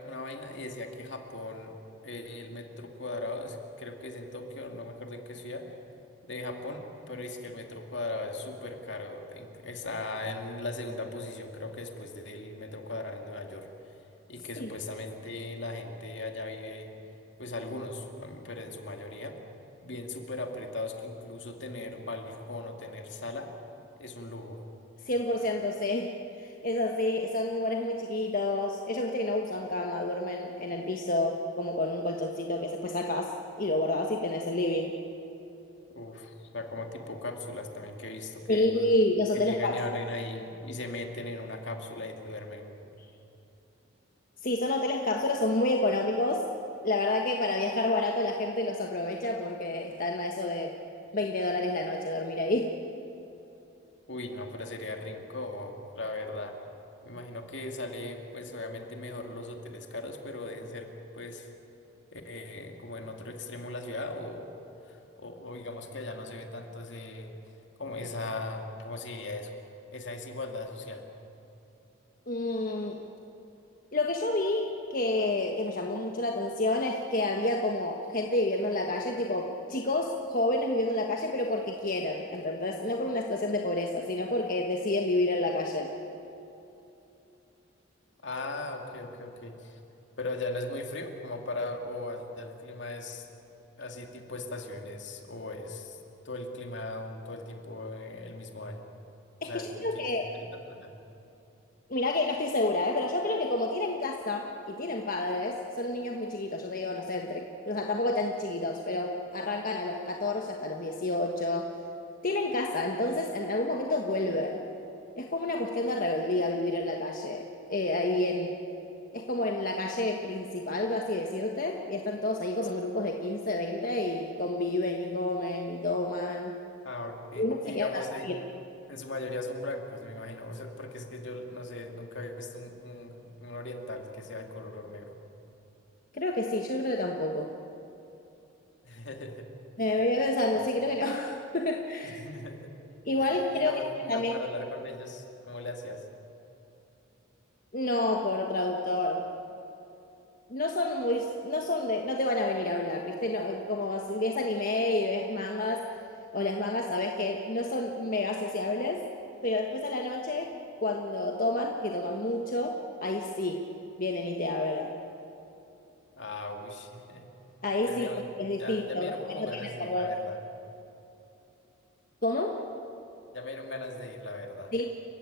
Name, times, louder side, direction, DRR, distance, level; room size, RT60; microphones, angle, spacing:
voice 1, 0.0-1.7 2.0-5.7 6.2-13.9 14.3-16.9 17.4-19.4 19.8-23.5 24.0-24.6 35.9-38.7 39.4-42.9 54.1-56.6 57.0-61.5 62.1-64.5 64.9-67.3 67.8-69.5 69.9-71.0 88.2-89.8 90.2-93.2 93.8-96.0 96.2-98.8 99.4-101.0 126.8-128.3 128.9-135.2 138.8-139.5 142.0-142.7 143.2-143.8 144.1-146.1 166.2-167.2 167.9-168.3 168.6-170.4 173.3-174.7, left 2 dB, 65° left, 3 dB, 2.5 m, -38 dB
voice 2, 25.0-26.1 26.4-33.3 33.6-34.9 38.5-39.8 44.4-46.5 46.8-50.8 51.1-52.7 72.3-73.0 73.9-85.9 99.4-100.3 101.9-111.7 112.2-114.6 115.2-118.5 119.1-126.5 127.4-128.4 136.1-137.5 139.8-142.2 143.1-143.8 144.1-144.4 147.7-149.2 150.5-155.9 156.3-159.0 159.4-160.5 160.8-163.6 164.0-164.9 167.6-168.1 168.4-169.1 169.4-169.5 169.8-170.1 172.2-172.6 174.7-174.9, left 2 dB, 45° left, 2 dB, 1.3 m, -29 dB
29.0 x 15.5 x 9.2 m, 2.9 s
head